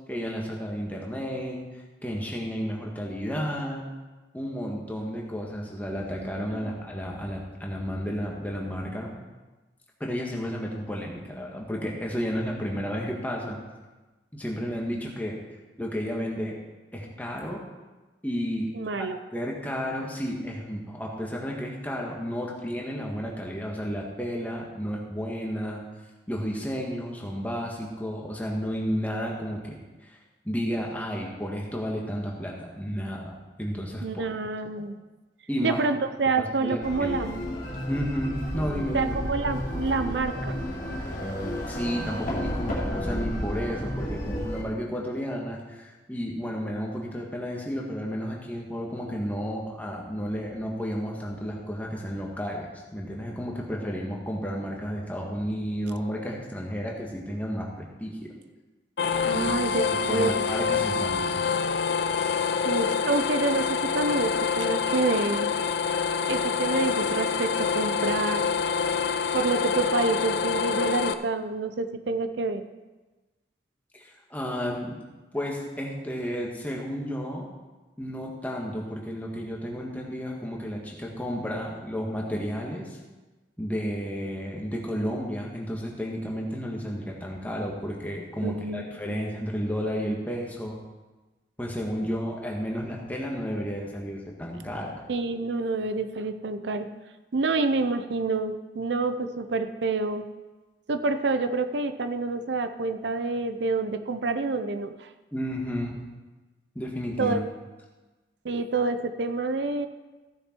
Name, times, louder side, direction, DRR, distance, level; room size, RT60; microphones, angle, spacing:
voice 1, 0.1-1.6 2.0-3.8 4.3-9.1 10.0-13.6 14.3-15.4 15.8-16.6 16.9-17.6 18.2-18.7 19.0-19.1 19.3-25.8 26.3-29.8 30.0-30.2 30.4-34.3 35.5-35.8 36.4-37.1 37.9-39.1 41.7-58.3 59.3-59.5 59.8-61.4 73.9-75.0 75.3-77.5 78.0-83.0 83.6-90.7 91.6-95.0 105.3-106.0 106.7-107.4, equal, 10° left, -2 dB, 1.6 m, -32 dB
voice 2, 18.8-19.2 34.0-35.0 35.6-37.4 38.9-40.6 59.2-60.3 62.6-65.6 66.3-68.5 69.3-72.6 88.4-89.2 95.1-96.9 97.3-100.2 100.9-105.1 107.2-107.4 108.4-109.9, right 3 dB, 85° right, 9 dB, 0.6 m, -28 dB
barrel organ, 36.8-44.6, equal, 45° left, 2.4 m, -32 dB
sound 1, 59.0-71.1, left 6 dB, 80° left, 0.5 m, -26 dB
15.0 x 6.7 x 4.5 m, 1.2 s
head